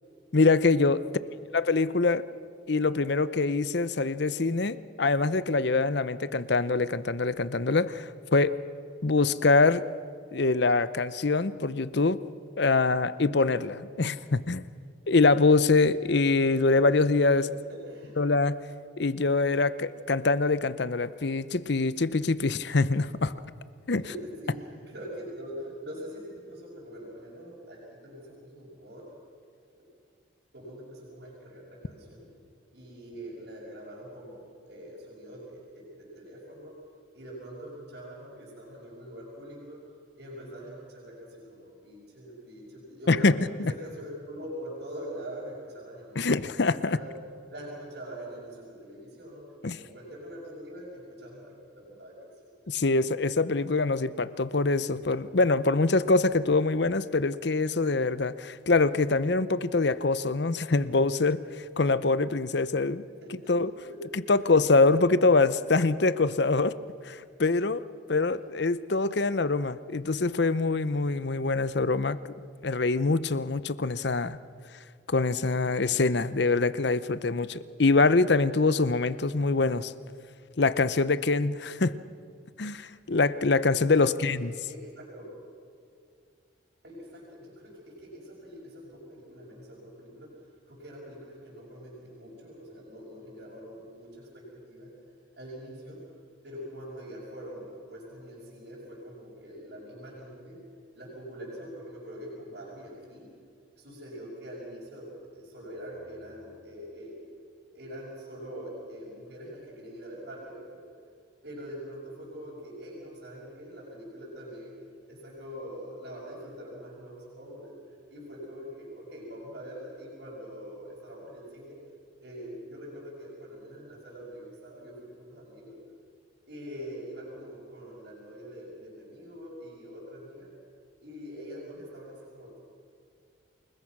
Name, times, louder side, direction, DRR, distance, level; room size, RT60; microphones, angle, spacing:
voice 1, 0.3-1.0 1.5-2.2 2.7-8.5 9.0-9.8 10.3-12.2 12.6-14.7 15.1-17.5 18.2-18.6 19.0-23.3 23.9-24.0 43.1-43.3 43.6-43.7 46.2-47.0 49.6-49.8 52.7-63.0 63.5-63.7 64.3-66.8 67.0-72.2 72.6-74.4 75.1-79.9 80.6-82.0 82.6-84.5, left 3 dB, 55° left, 15 dB, 0.7 m, -24 dB
voice 2, 17.3-18.2 24.0-29.0 30.5-32.3 32.7-36.7 37.1-39.8 40.2-43.3 43.6-47.2 47.5-49.4 49.7-52.3 63.2-63.5 63.8-64.0 64.3-64.9 83.9-84.2 84.7-85.3 86.8-90.3 90.7-94.9 95.4-96.0 96.4-100.6 100.9-103.3 103.8-107.2 107.7-110.9 111.4-114.7 115.1-117.7 118.1-121.8 122.2-125.8 126.5-130.5 131.0-132.6, equal, 60° right, -7 dB, 6.0 m, -43 dB
28.5 x 21.0 x 6.1 m, 2.2 s
head